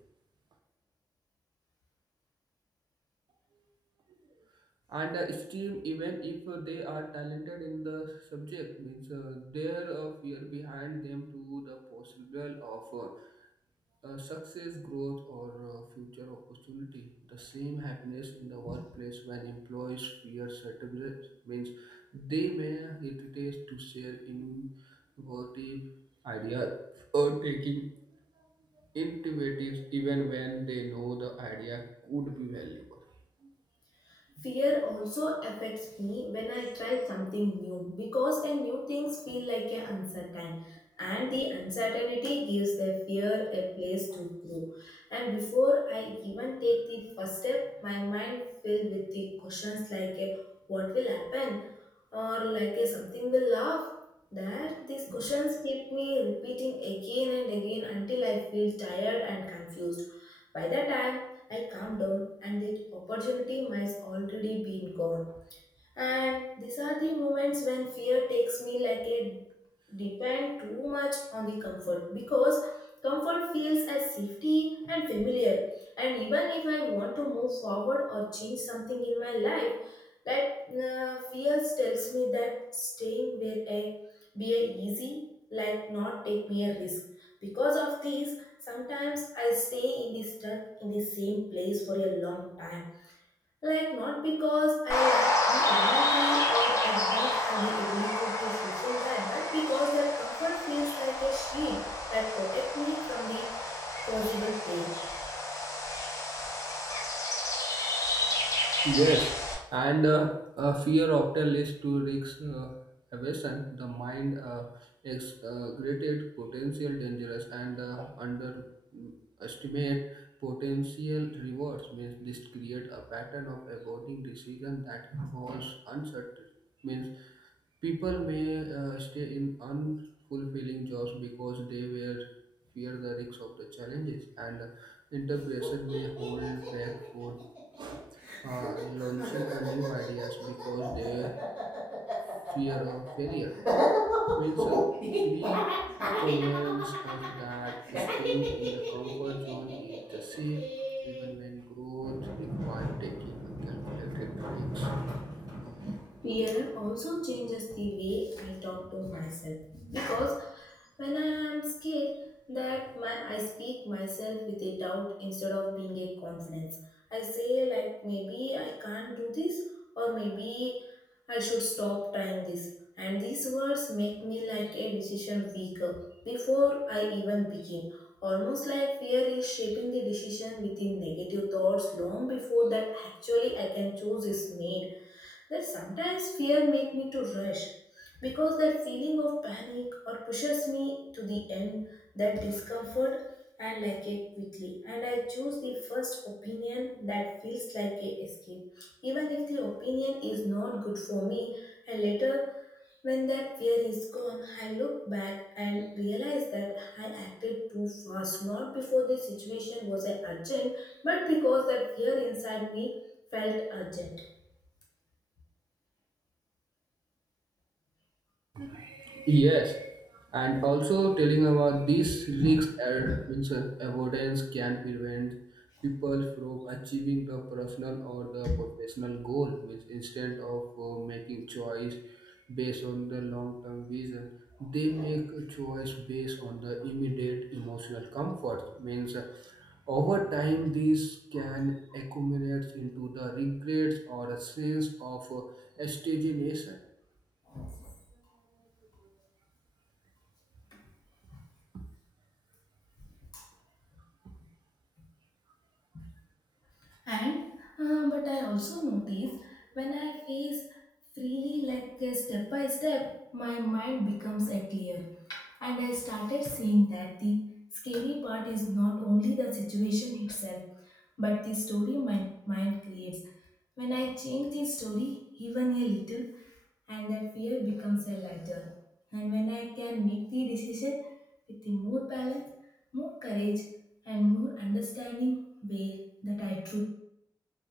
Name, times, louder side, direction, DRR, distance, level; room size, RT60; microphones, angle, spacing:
voice 1, 4.9-13.1 14.0-16.4 16.7-25.8 26.2-26.7 27.1-27.9 28.9-32.8 41.5-41.6 55.1-55.3 108.4-112.8 113.1-118.7 118.9-119.1 119.4-126.4 126.8-127.4 127.8-129.9 130.3-132.3 132.8-137.4 137.8-141.5 142.5-143.5 144.0-144.1 144.4-144.8 145.1-150.6 151.0-153.4 153.6-154.9 155.2-155.3 159.8-160.0 218.6-234.3 234.6-246.8 259.8-259.9, right 3 dB, 75° right, 4 dB, 0.4 m, -34 dB
voice 2, 34.1-50.4 50.7-51.7 52.1-53.9 54.3-65.6 66.0-69.4 69.9-84.0 84.3-93.1 93.6-103.7 104.0-105.0 156.2-159.6 159.9-166.8 167.1-169.6 170.0-170.9 171.3-172.7 173.0-187.7 187.9-193.3 193.6-202.7 203.0-213.0 213.3-214.2 222.4-222.6 223.0-223.2 228.4-228.5 235.0-235.1 247.5-247.7 251.3-251.4 253.3-253.4 257.1-260.8 261.1-273.2 273.8-276.5 276.9-278.7 279.1-281.1 281.6-282.5 282.9-283.8 284.0-286.8, left 1 dB, 60° left, -3 dB, 0.9 m, -32 dB
sound 1, 94.9-109.5, left 2 dB, 40° left, 0.5 m, -30 dB
Laughter, 135.3-135.4 135.6-137.9 138.2-151.3, equal, 15° right, 1.2 m, -32 dB
sound 2, 152.0-157.5, equal, 55° right, 0.8 m, -38 dB
2.3 x 2.2 x 2.9 m, 0.79 s
wide cardioid pair, 80°, 8 cm